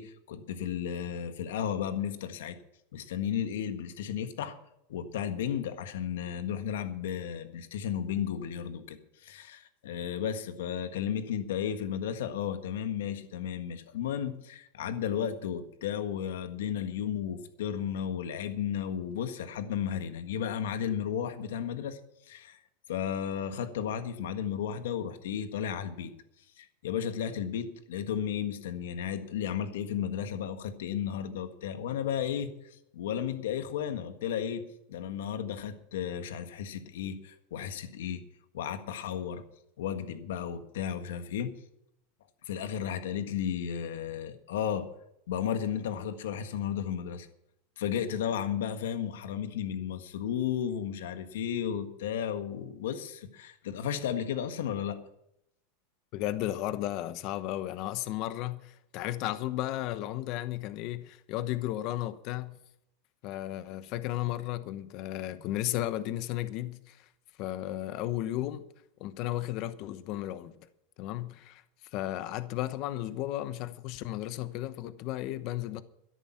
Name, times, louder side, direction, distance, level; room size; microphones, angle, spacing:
voice 1, 0.0-2.6 2.9-4.6 4.9-22.0 22.3-22.6 22.9-26.1 26.6-34.6 34.9-38.2 38.5-39.5 39.8-41.5 42.4-44.9 45.3-47.3 47.8-55.0, left 9 dB, 90° left, 1.6 m, -34 dB
voice 2, 56.1-62.6 63.2-67.1 67.4-68.6 69.0-70.5 71.0-71.6 71.9-75.8, left 14 dB, 50° left, 1.0 m, -34 dB
13.0 x 11.0 x 5.8 m
supercardioid pair, 150°, 0 cm